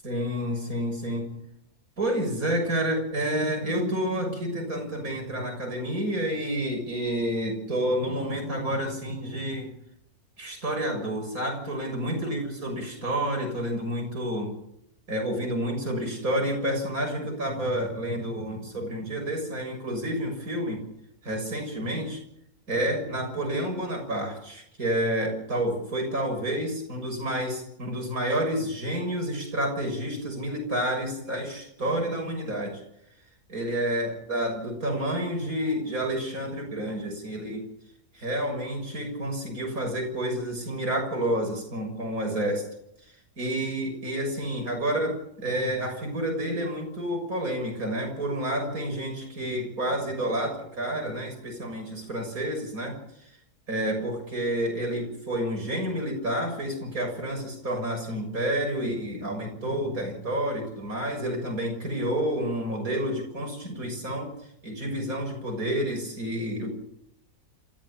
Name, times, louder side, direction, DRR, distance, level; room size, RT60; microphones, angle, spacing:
voice 1, 0.0-1.4 2.0-9.7 10.4-14.5 15.1-20.9 21.2-22.2 22.7-32.8 33.5-37.7 38.1-42.6 43.4-53.0 53.7-64.3 64.6-66.7, right 1 dB, 65° right, 2 dB, 7.2 m, -29 dB
27.5 x 15.0 x 8.7 m, 0.77 s
omnidirectional pair, 1.6 m